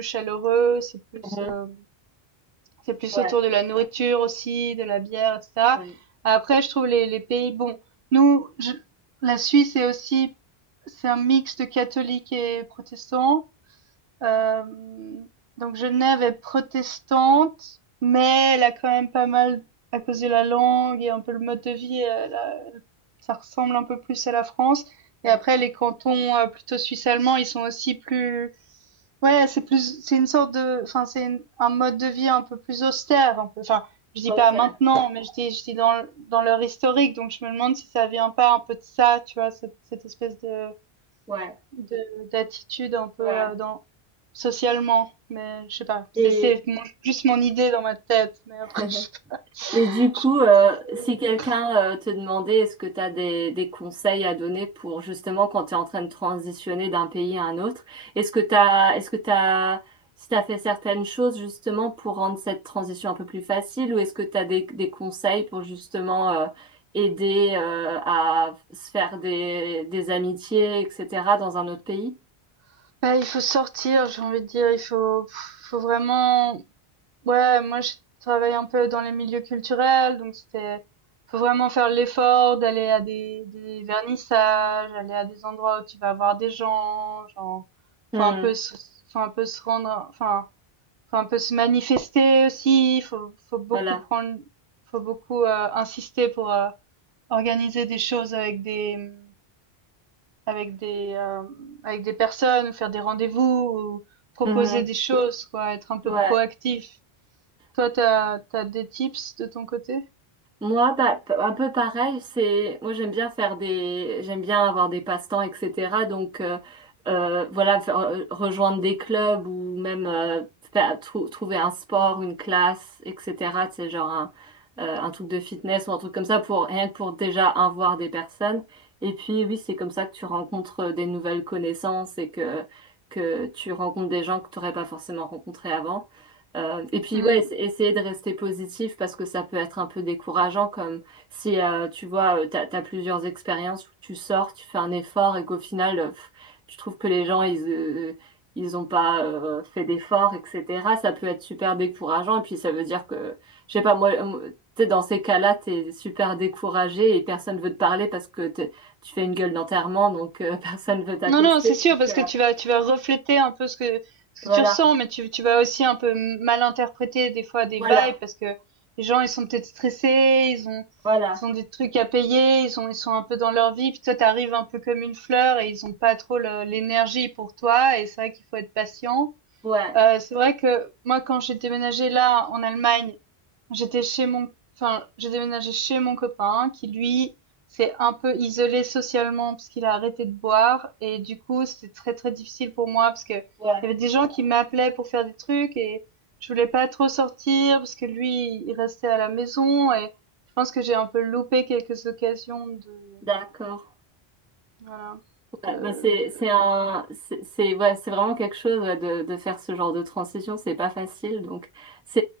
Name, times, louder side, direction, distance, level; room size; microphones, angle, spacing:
voice 1, 0.0-1.8 2.9-5.8 6.2-7.8 8.1-8.8 9.2-10.3 11.0-12.7 12.9-13.4 14.2-15.3 15.6-17.8 18.0-19.6 19.9-22.8 23.3-24.8 25.2-28.5 29.2-33.8 34.1-38.6 39.0-39.5 39.9-40.7 41.7-43.8 44.4-49.1 49.5-50.2 50.9-51.1 51.4-51.5 73.0-76.6 77.3-78.0 78.3-80.8 81.3-87.6 88.2-88.7 89.1-90.4 91.1-93.8 94.1-94.4 94.9-96.7 97.3-99.3 100.5-104.0 104.4-106.9 107.8-110.0 137.1-137.4 161.3-164.0 164.4-168.1 168.4-168.5 169.0-170.8 171.4-179.3 179.9-183.1 183.7-184.5 184.8-187.3 187.8-191.8 192.1-193.4 193.8-196.0 196.4-200.1 200.6-203.2 204.8-205.2 205.7-206.0, right 7 dB, 65° right, 0.7 m, -23 dB
voice 2, 34.3-34.7 41.3-41.5 43.2-43.5 46.2-46.5 48.7-49.0 49.7-59.8 60.3-66.7 66.9-68.6 68.8-72.2 88.1-88.5 93.7-94.0 104.4-104.8 106.0-106.4 110.6-120.5 120.7-136.0 136.5-143.8 144.1-148.1 148.6-153.4 153.7-161.8 162.1-162.3 164.5-164.8 167.8-168.1 171.0-171.4 179.6-180.0 193.6-193.9 203.2-203.8 205.6-212.2, right 3 dB, 5° right, 0.4 m, -25 dB
6.3 x 2.3 x 3.5 m
omnidirectional pair, 1.0 m